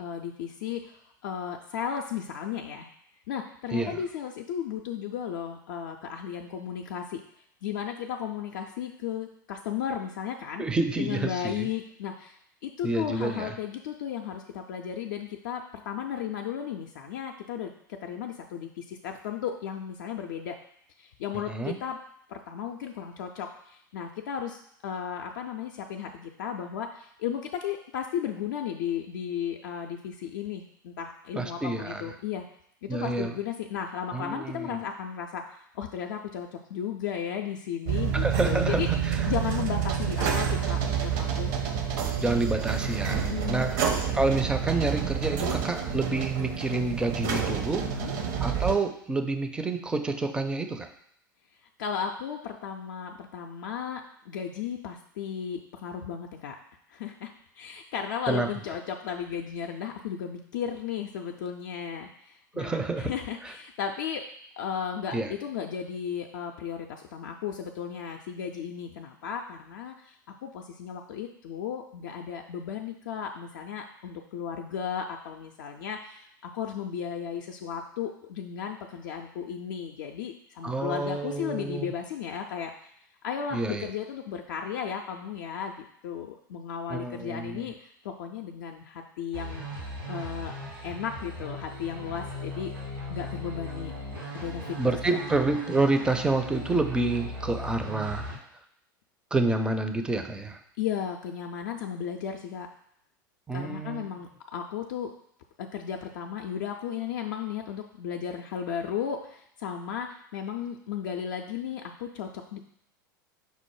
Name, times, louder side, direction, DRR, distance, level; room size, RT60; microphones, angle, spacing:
voice 1, 0.0-2.9 3.3-7.2 7.6-10.6 11.0-20.6 21.0-22.0 22.3-32.4 32.8-38.9 39.3-41.5 43.1-43.7 47.8-48.1 51.8-56.6 56.9-64.2 64.6-82.9 83.2-89.7 90.1-90.5 90.8-92.7 93.1-93.9 94.3-94.8 100.8-102.7 103.5-105.1 105.6-112.6, left 8 dB, 60° left, 3 dB, 0.4 m, -35 dB
voice 2, 10.6-11.7 12.8-13.5 21.5-21.8 31.4-32.1 32.9-33.4 34.1-34.8 38.1-39.3 42.2-43.8 44.1-50.9 58.3-58.5 62.6-63.1 63.4-63.5 65.1-65.3 80.6-81.9 83.5-83.9 86.9-87.7 94.8-98.4 99.3-100.6 103.5-104.1, right 3 dB, 10° right, 7 dB, 0.4 m, -28 dB
sound 1, 37.9-48.7, right 7 dB, 50° right, 0.6 m, -28 dB
sound 2, 89.3-98.4, left 1 dB, 80° right, 1.4 m, -38 dB
5.4 x 2.1 x 4.6 m, 0.69 s
figure-of-eight pair, 80°, 11 cm